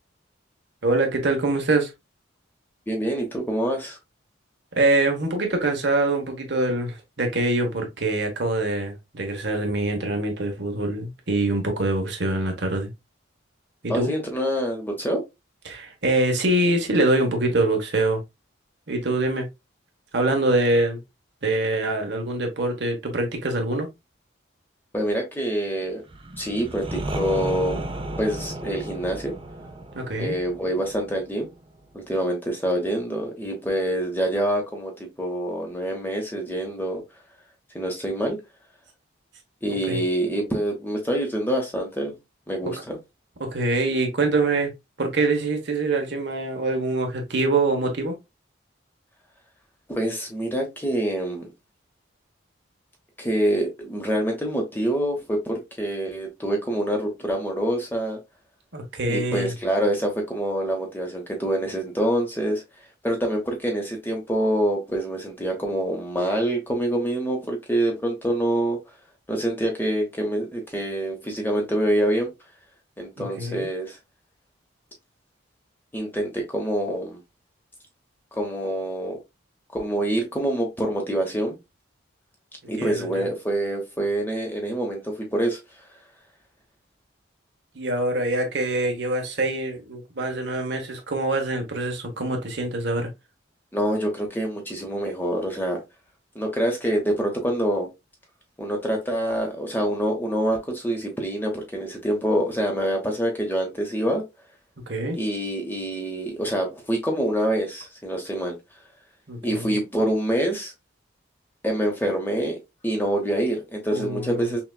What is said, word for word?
Hola, ¿qué tal? ¿Cómo estás? Bien, bien, ¿y tú cómo vas? Eh, un poquito cansado, un poquito del- de aquello porque acabo de regresar de mi entrenamiento de fútbol y un poco de boxeo en la tarde. ¿Y ¿Ah, sí, tú? entrenas boxeo? Eh, sí, sí le doy un poquito de boxeo. ¿Y tú dime? Hablando de, de a- algún deporte, ¿tú practicas alguno? Pues mira que sí, practico pues el gimnasio, Ok. eh, voy bastante al gym, últimamente he estado yendo y pues ya lleva como tipo nueve meses yendo, si no estoy mal, Ok. y, y pues me está divirtiendo bastante, me Ok. gusta. Ok, y cuéntame, ¿por qué decidiste ir al gym? ¿Hay algún objetivo o motivo? Pues mira que, que realmente el motivo fue porque tuve como una ruptura amorosa. Ok. Y pues claro, esa fue como la motivación que tuve en ese entonces, pero también porque en ese tiempo pues me sentía como mal conmigo mismo porque de pronto no, no sentía que, que, me- que físicamente me veía bien. Ok. Entonces intenté como, como, como ir como mo- por motivación y pues Entiendo, fue, entiendo. fue, fue en, e- en ese momento fui por eso. Y ahora, ya que llevas seis, más de nueve meses, ¿cómo vas en el proceso? ¿Cómo te sientes ahora? No, yo creo que muchísimo mejor, o sea, no creas que de pronto cuando uno trata, o sea, uno, uno va con su disciplina, porque en ese tiempo, o sea, me había pasado que yo antes iba Ok, y, y, o sea, fui como una vez, si no estoy mal, y ok. fui por un mes, eh, me enfermé y no volví a ir. Entonces muchas Uh, veces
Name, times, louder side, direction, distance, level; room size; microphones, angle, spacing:
voice 1, 0.8-1.9 4.8-12.9 13.8-14.1 15.6-18.2 18.9-19.5 20.1-21.0 21.4-23.9 29.9-30.4 39.7-40.0 43.4-44.7 45.0-48.1 58.7-59.5 73.2-73.7 82.8-83.3 87.7-93.1 104.9-105.2 109.3-109.8 113.9-114.5, right 2 dB, 60° right, 1.0 m, -24 dB
voice 2, 2.9-4.0 13.9-15.2 24.9-26.0 26.4-27.8 28.2-29.3 30.2-31.5 31.9-37.0 37.7-38.4 39.6-42.1 42.5-43.0 49.9-51.4 53.2-58.2 59.1-62.6 63.0-68.8 69.3-72.3 73.0-74.0 75.9-77.2 78.3-79.2 79.7-81.6 82.7-85.6 93.7-95.8 96.3-97.9 98.6-104.2 105.1-108.6 109.4-110.7 111.6-112.6 112.8-114.6, right 1 dB, 10° left, 1.0 m, -26 dB
sound 1, 26.1-31.8, right 1 dB, 25° right, 0.5 m, -34 dB
5.8 x 2.4 x 2.3 m
head